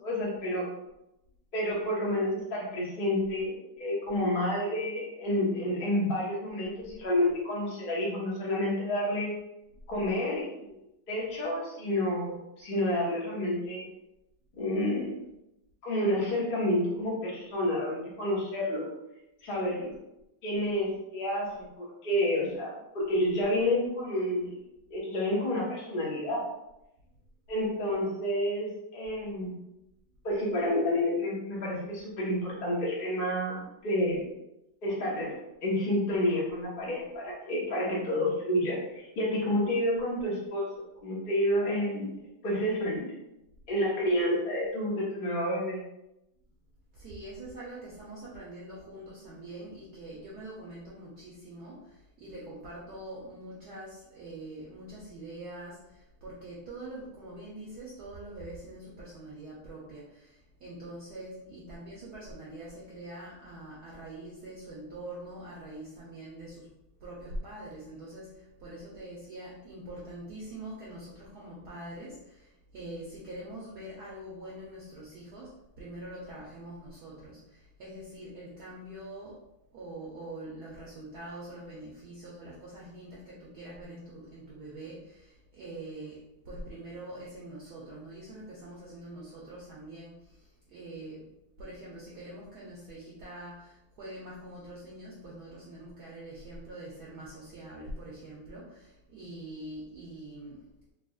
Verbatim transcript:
cosas, pero, pero por lo menos estar presente eh, como madre en, en, en varios momentos y realmente conocer al hijo, no solamente darle comer y techo, sino, sino darle realmente un, como un acercamiento como persona, realmente conocerlo, saber quién es, qué hace, por qué, o sea, porque ellos ya vienen con un, ellos ya vienen con una personalidad. Entonces, em, pues sí, para mí también me, me parece que es súper importante el tema de, de estar en sintonía con la pareja para que, para que todo fluya. ¿Y a ti cómo te ha ido con tu esposo? ¿Cómo te ha ido en, pues eso, en, en la crianza de tu, de tu nuevo bebé? Sí, eso es algo que estamos aprendiendo juntos también y que yo me documento muchísimo y le comparto muchas, eh, muchas ideas, porque todos los, como bien dices, todos los bebés tienen su personalidad propia. Entonces, y también su personalidad se crea a, a raíz de su entorno, a raíz también de sus propios padres. Entonces, por eso te decía, importantísimo que nosotros como padres, eh, si queremos ver algo bueno en nuestros hijos, primero lo trabajemos nosotros. Es decir, el cambio o, o los resultados o los beneficios o las cosas lindas que tú quieras ver en tu, en tu bebé, eh, pues primero es en nosotros, ¿no? Y eso es lo que estamos haciendo nosotros también. Eh, por ejemplo, si queremos que nuestra hijita juegue más con otros niños, pues nosotros tenemos que dar el ejemplo de ser más sociables, por ejemplo, y, y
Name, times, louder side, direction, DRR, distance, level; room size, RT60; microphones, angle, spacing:
voice 1, 0.0-0.7 1.5-9.3 9.9-10.8 11.1-13.9 14.6-15.1 15.8-18.9 19.4-19.9 20.4-24.5 24.9-26.4 27.5-29.5 30.2-34.2 34.8-35.3 35.6-42.1 42.4-43.1 43.7-45.8, left 1 dB, 35° left, -6 dB, 0.9 m, -29 dB
voice 2, 46.9-66.7 67.0-79.4 79.7-91.3 91.6-100.6, right 1 dB, 65° right, -5 dB, 1.0 m, -44 dB
4.0 x 3.1 x 2.4 m, 0.89 s
omnidirectional pair, 2.3 m